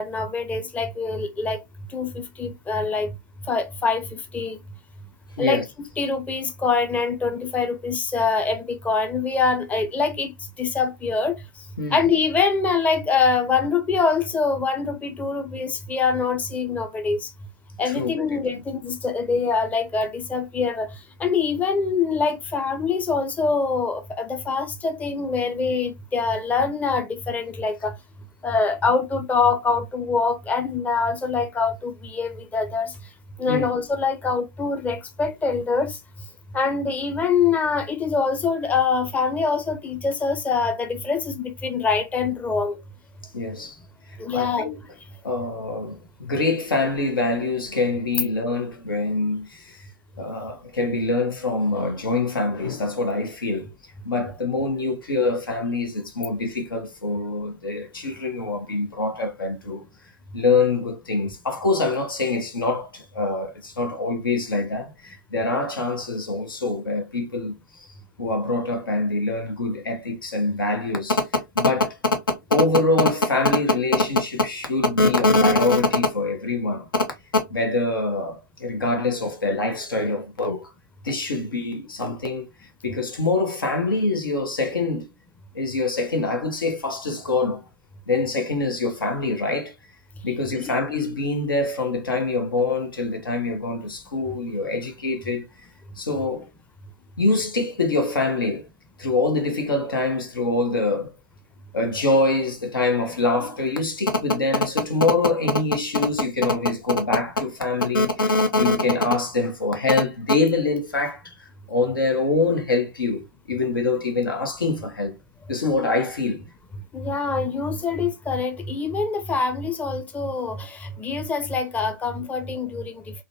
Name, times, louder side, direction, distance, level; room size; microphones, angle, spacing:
voice 1, 0.0-1.6 1.9-3.1 3.5-4.6 5.4-5.6 6.0-11.3 11.9-17.3 17.8-20.9 21.2-27.9 28.4-32.9 33.4-36.0 36.5-42.8 44.2-44.7 90.5-90.7 116.9-123.0, left 5 dB, 15° left, 0.5 m, -24 dB
voice 2, 17.8-18.4 33.5-33.7 43.3-43.8 44.3-44.8 45.2-49.8 50.2-53.7 54.0-59.8 60.3-67.9 68.2-71.2 71.5-72.0 72.5-76.9 77.5-80.7 81.0-82.5 82.8-85.1 85.5-87.6 88.1-89.7 90.2-95.4 96.0-96.5 97.2-98.7 99.0-101.1 101.7-115.2 115.5-116.4, left 3 dB, 85° left, 1.0 m, -24 dB
3.9 x 2.2 x 2.6 m
hypercardioid pair, 110°, 11 cm